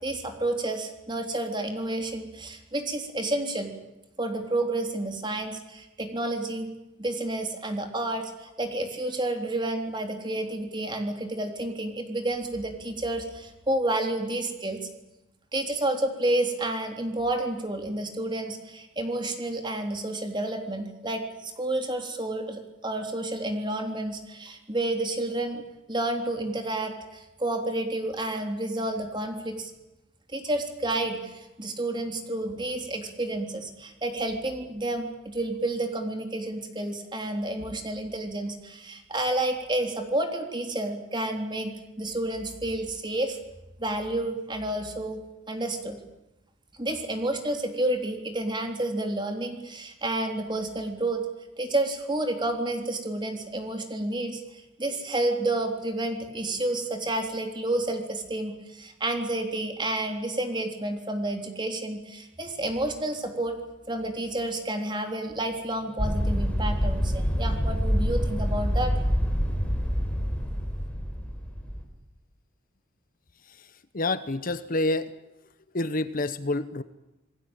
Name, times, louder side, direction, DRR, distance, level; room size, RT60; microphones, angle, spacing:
voice 1, 0.0-3.7 4.2-6.7 7.0-14.9 15.5-29.7 30.3-43.4 43.8-45.2 45.5-46.0 46.8-51.2 51.6-63.6 63.9-68.9, right 1 dB, 20° right, 4 dB, 3.5 m, -30 dB
sound 1, 66.0-71.8, equal, 5° left, 4.5 m, -26 dB
voice 2, 73.9-75.1 75.7-76.8, left 2 dB, 45° left, 13 dB, 1.0 m, -27 dB
28.0 x 19.5 x 9.0 m, 0.97 s
head